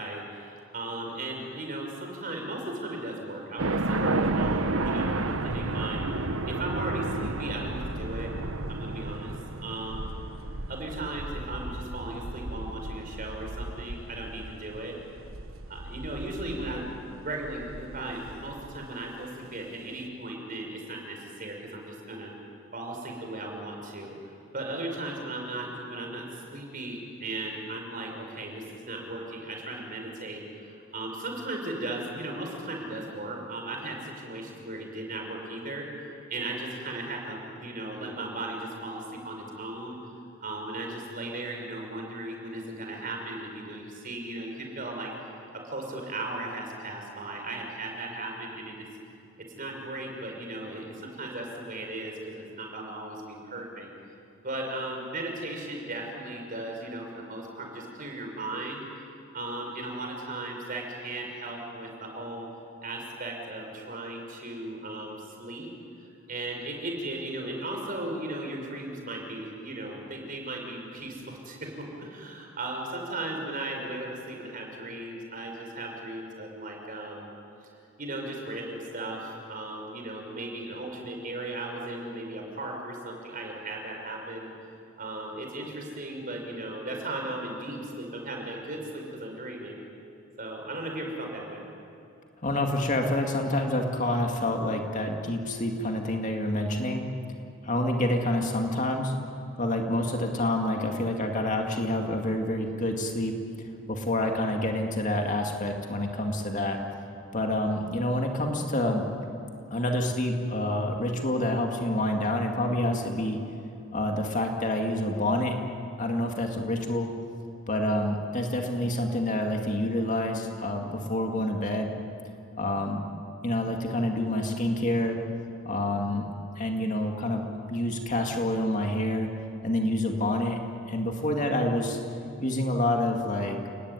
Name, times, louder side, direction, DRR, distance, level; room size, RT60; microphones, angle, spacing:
voice 1, 0.0-6.0 6.5-8.3 8.7-9.3 9.6-10.1 10.7-15.0 15.7-22.3 22.7-24.2 24.5-40.0 40.4-45.1 45.5-48.9 49.5-53.9 54.4-59.0 59.3-62.5 62.8-65.7 66.0-77.3 77.6-77.7 78.0-84.5 85.0-89.8 90.4-91.6, right 2 dB, 40° right, 1 dB, 5.7 m, -37 dB
sound 1, 3.6-18.7, right 2 dB, 75° right, 1.3 m, -32 dB
voice 2, 92.4-97.1 97.6-99.1 99.6-103.4 103.9-106.8 107.3-109.0 109.7-113.4 113.9-115.6 116.0-117.1 117.7-121.9 122.6-123.0 123.4-125.2 125.6-126.3 126.6-127.4 127.7-129.3 129.6-130.6 130.9-132.0 132.4-133.6, left 1 dB, 35° left, 3 dB, 2.3 m, -27 dB
30.0 x 19.0 x 9.8 m, 2.6 s
head